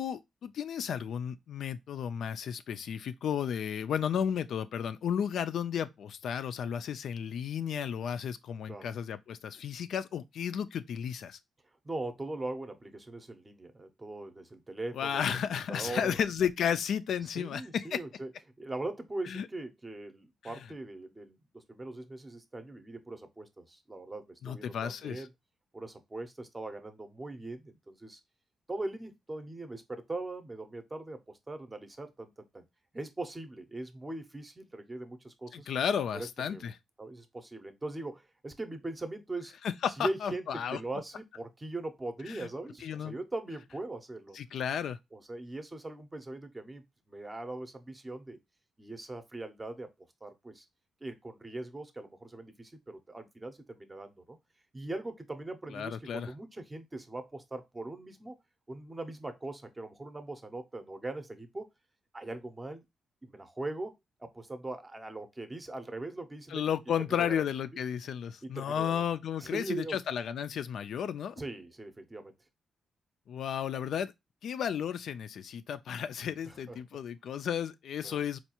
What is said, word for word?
¿Tú tú tienes algún método más específico de bueno, no un método, perdón, un lugar donde apostar? O sea, ¿lo haces en línea, lo haces como en Claro. casas de apuestas físicas o qué es lo que utilizas? No, todo lo hago en aplicaciones en línea, todo desde el teléfono, Guau, desde la o sea, computadora. desde casita encima. Sí, sí, o sea, la verdad te puedo decir que que parte de de los primeros diez meses de este año viví de puras apuestas. La verdad, me estuvo No te yendo tan pases. bien, puras apuestas, estaba ganando muy bien. Entonces, todo en línea, todo en línea. Me despertaba, me dormía tarde, a apostar, analizar, tan, tan, tan. Es posible, es muy difícil, requiere de muchas Sí, cosas, claro, pero es posible, bastante. ¿sabes? Es posible. Entonces digo, es que mi pensamiento es, si hay gente que Guau. lo hace, ¿por qué yo no podría, ¿Por qué sabes? yo O sea, no? yo también puedo hacerlo. Sí, claro. O sea, y eso es algún pensamiento que a mí me ha dado esa ambición de y esa frialdad de apostar, pues, ir con riesgos que a lo mejor se ven difícil, pero al final se termina dando, ¿no? Y algo que también he aprendido es Claro, que cuando claro. mucha gente se va a apostar por un mismo un una misma cosa, que a lo mejor en ambos anotan o gana este equipo, hay algo mal y me la juego apostando a a lo que dice al revés lo que dice el equipo Lo y termino contrario de ganando, lo ¿sí? que dicen los Y termino no, ganando. ¿cómo crees? Y de Sí, hecho o hasta la ganancia es mayor, ¿no? Sí, sí, definitivamente. Guau, la verdad, ¿qué valor se necesita para hacer este tipo de cosas? Eso Claro. es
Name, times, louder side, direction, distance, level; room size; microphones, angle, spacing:
voice 1, 0.0-11.4 14.9-18.0 19.3-19.5 20.4-20.6 24.4-25.3 35.5-36.7 39.6-40.8 42.3-42.5 42.8-43.2 44.3-45.0 55.7-56.3 66.5-71.3 73.3-74.1 74.4-78.4, left 8 dB, 65° left, 0.3 m, -33 dB
voice 2, 11.8-15.4 15.7-16.2 17.2-18.3 18.6-25.3 25.7-28.2 28.7-32.6 32.9-35.7 36.1-36.7 37.0-39.6 40.0-40.4 40.7-44.4 45.1-48.4 48.8-49.9 50.2-50.6 51.0-54.4 54.7-58.4 58.7-61.7 62.1-62.8 63.2-63.9 64.2-66.7 67.2-67.4 68.4-69.0 69.4-70.0 71.4-72.3 76.4-76.8 78.0-78.2, right 2 dB, 15° right, 0.6 m, -40 dB
4.3 x 2.3 x 2.8 m
cardioid pair, 135°, 0 cm